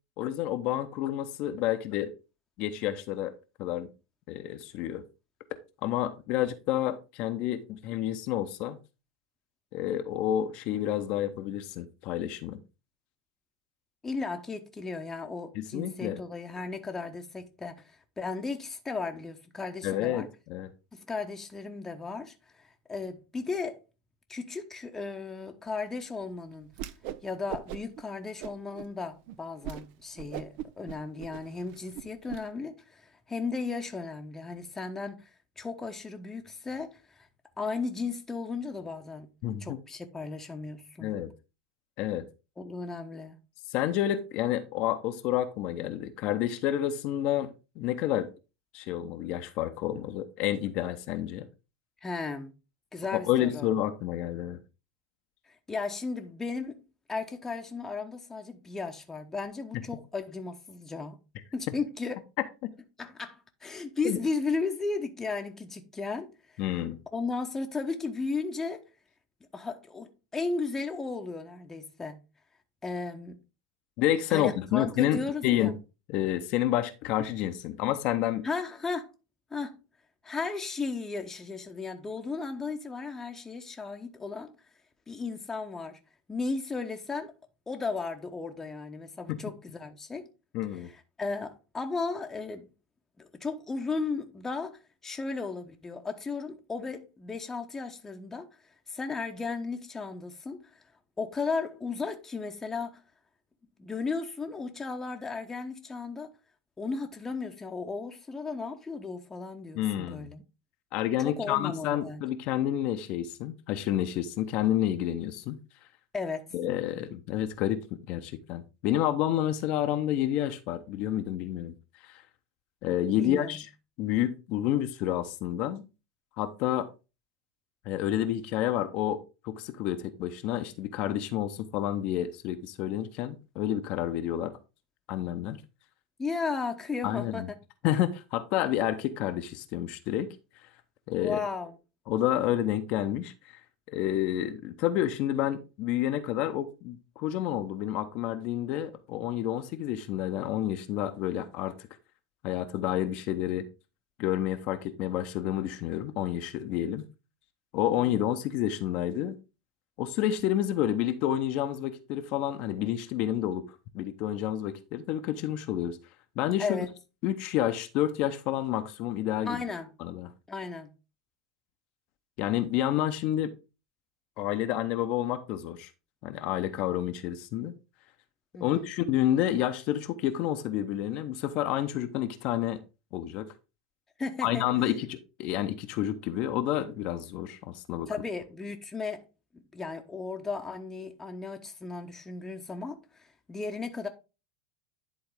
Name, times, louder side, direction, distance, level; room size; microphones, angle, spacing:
voice 1, 0.2-2.1 2.6-3.9 4.3-5.0 5.8-8.8 9.7-12.6 15.5-16.2 19.8-20.7 39.4-39.8 41.0-41.3 42.0-42.3 43.7-47.5 47.8-48.3 48.7-51.5 53.1-54.6 59.7-59.8 62.6-62.7 64.0-64.2 66.6-67.0 74.0-75.8 76.1-78.4 89.3-89.4 90.5-90.9 109.8-110.3 110.9-115.6 116.5-117.8 118.1-121.7 122.0-122.2 122.8-123.7 124.0-125.8 126.4-126.9 127.8-134.5 135.1-135.6 137.0-137.5 137.8-140.3 141.1-141.4 142.1-143.6 143.9-151.7 152.4-153.6 154.2-157.1 157.7-159.4 160.0-163.6 163.9-166.0 166.4-166.9 167.2-169.6 170.0-170.3 172.4-173.5 174.4-175.9 176.2-177.7 178.6-182.8 183.1-183.5 184.4-188.1, left 12 dB, 50° left, 0.7 m, -29 dB
voice 2, 14.0-20.3 20.9-23.8 24.3-26.7 27.2-35.3 35.6-37.3 37.6-39.3 39.6-41.1 42.6-43.4 52.0-52.5 52.9-53.7 55.7-56.8 57.1-61.2 61.5-62.2 63.0-66.6 67.1-68.8 69.5-72.2 72.8-73.4 74.3-75.7 78.4-79.1 79.5-79.8 80.2-84.5 85.1-86.0 86.3-87.3 87.7-90.3 90.7-92.7 93.2-100.8 101.2-103.0 103.8-106.3 106.8-110.4 111.2-112.2 116.1-116.5 123.2-123.6 136.2-137.6 141.2-141.7 157.9-158.2 166.6-166.9 169.5-169.9 170.5-170.9 178.5-178.9 184.2-184.6 188.1-189.3 189.5-194.1, left 4 dB, 15° left, 0.9 m, -35 dB
Whoosh swoosh swish, 26.7-27.2 27.5-28.0 28.4-28.9 29.3-29.4 29.6-29.8 30.2-32.4, right 13 dB, 55° right, 0.5 m, -39 dB
10.5 x 3.9 x 3.6 m
hypercardioid pair, 85°, 2 cm